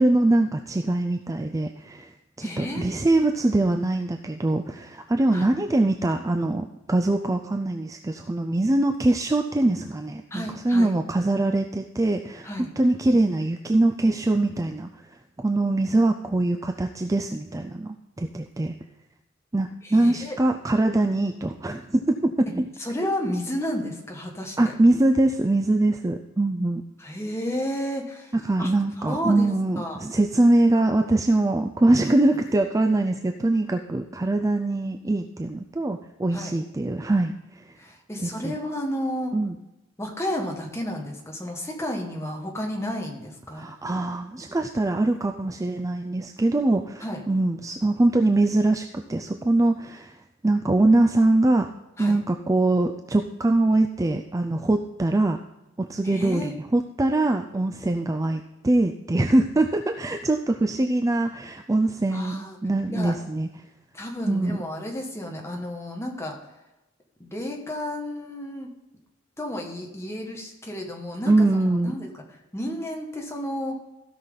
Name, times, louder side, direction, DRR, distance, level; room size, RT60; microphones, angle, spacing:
voice 1, 0.0-2.1 2.4-12.5 12.8-14.9 15.4-18.7 19.5-22.7 24.6-26.8 28.3-37.6 38.2-38.6 39.3-39.6 43.5-50.2 50.4-51.7 52.0-55.4 55.8-63.5 64.3-64.6 71.3-72.0, right 2 dB, 15° right, 6 dB, 0.4 m, -23 dB
voice 2, 2.4-2.9 5.3-5.5 10.3-11.0 12.4-12.7 19.8-20.4 22.8-24.6 27.0-30.1 36.3-36.5 37.8-39.4 40.0-43.7 47.0-47.2 52.0-52.2 56.0-56.5 62.1-62.6 62.9-63.1 63.9-66.4 67.2-68.7 69.4-71.3 71.8-72.2 72.5-73.8, equal, 15° left, 1 dB, 1.7 m, -32 dB
16.0 x 5.9 x 3.9 m, 0.99 s
head